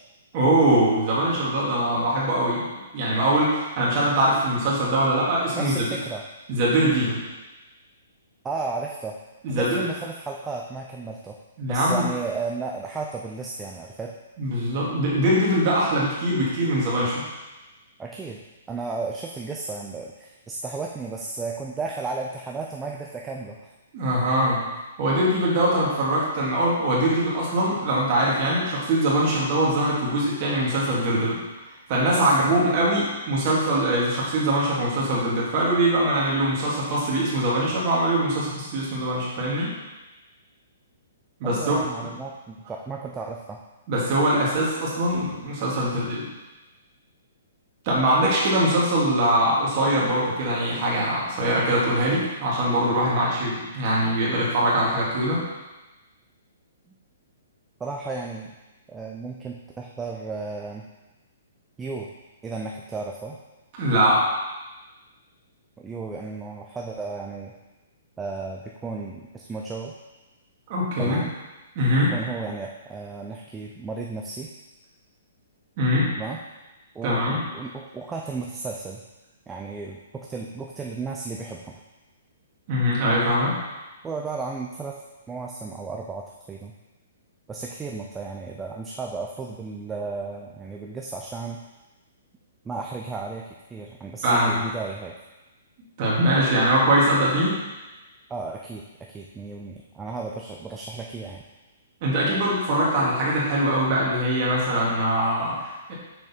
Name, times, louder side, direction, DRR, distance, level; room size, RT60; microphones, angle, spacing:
voice 1, 0.3-2.6 2.9-5.9 6.5-7.2 9.4-9.9 11.6-12.1 14.4-17.2 23.9-24.6 25.0-31.4 31.9-39.7 41.4-42.1 43.9-46.3 47.8-55.4 63.8-64.3 70.7-71.2 71.8-72.1 75.8-76.1 77.0-77.4 82.7-83.6 94.2-94.7 96.0-97.6 102.0-105.9, right 1 dB, 25° right, -6 dB, 2.0 m, -22 dB
voice 2, 5.5-6.2 8.4-9.2 9.5-11.4 11.7-14.1 18.0-18.4 18.7-23.7 32.1-32.6 41.4-43.6 56.9-57.0 57.8-58.5 58.9-60.8 61.8-62.1 62.4-63.4 65.8-67.5 68.2-69.9 71.0-71.3 72.1-74.5 76.2-76.4 76.9-79.0 79.5-81.8 84.0-85.0 85.3-86.7 87.5-91.6 92.6-93.4 93.7-95.1 98.3-98.8 99.1-101.4, right 4 dB, 5° right, -1 dB, 0.3 m, -34 dB
6.4 x 6.3 x 4.3 m, 1.1 s
hypercardioid pair, 180°, 0 cm